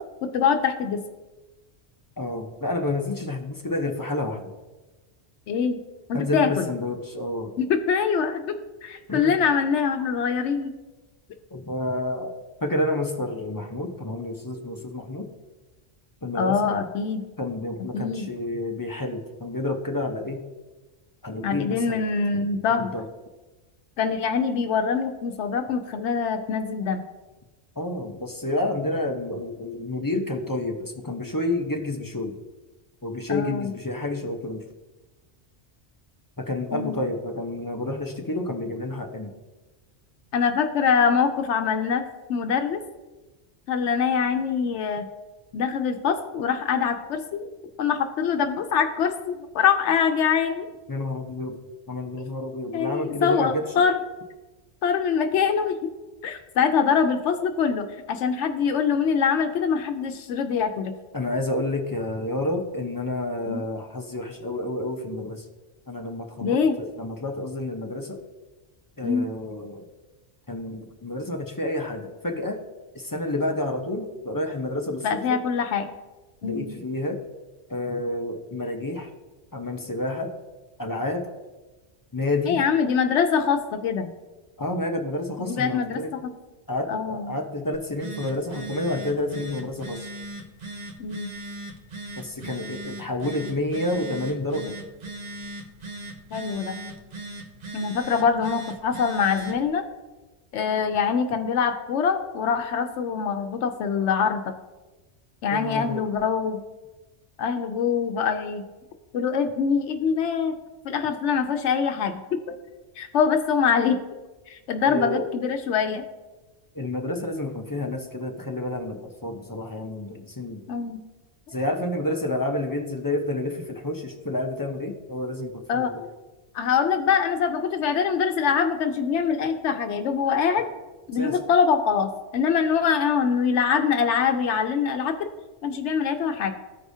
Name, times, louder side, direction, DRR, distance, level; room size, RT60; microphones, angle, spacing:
voice 1, 0.2-1.0 5.5-5.8 6.1-6.7 7.6-8.5 8.8-10.7 16.3-17.2 17.9-18.3 21.4-22.9 24.0-27.0 33.3-33.7 36.7-37.0 40.3-42.8 43.7-45.1 45.5-47.5 47.8-50.7 52.7-54.0 54.8-55.9 56.2-60.9 63.5-63.6 66.4-66.8 69.0-69.3 75.0-75.9 76.4-76.8 82.5-84.1 85.5-86.3 86.9-87.4 91.0-91.3 96.3-96.8 97.7-99.8 100.5-104.5 105.4-106.6 107.4-108.6 109.1-110.6 110.8-112.4 113.0-114.0 114.5-116.0 120.7-121.0 125.7-125.9 126.5-130.7 131.1-135.3 135.6-136.5, left 6 dB, 80° left, 7 dB, 0.9 m, -24 dB
voice 2, 2.2-4.5 6.1-7.6 9.1-9.4 11.5-12.3 12.6-15.3 16.2-16.7 17.4-20.4 21.2-22.0 22.3-23.0 27.8-32.3 33.0-34.6 36.4-39.3 50.9-51.6 51.9-53.6 61.1-65.4 65.9-68.2 69.0-69.9 70.5-72.6 72.9-75.4 76.4-77.2 77.7-79.1 79.5-80.3 80.8-81.3 82.1-82.6 84.6-86.1 86.7-90.1 92.2-94.7 105.5-106.0 114.9-115.3 116.7-120.6 121.5-126.1 131.1-131.4, left 1 dB, 25° left, 2 dB, 0.5 m, -29 dB
Telephone, 87.7-99.7, right 2 dB, 40° right, 0.8 m, -39 dB
14.0 x 4.8 x 2.7 m, 1.2 s
omnidirectional pair, 1.2 m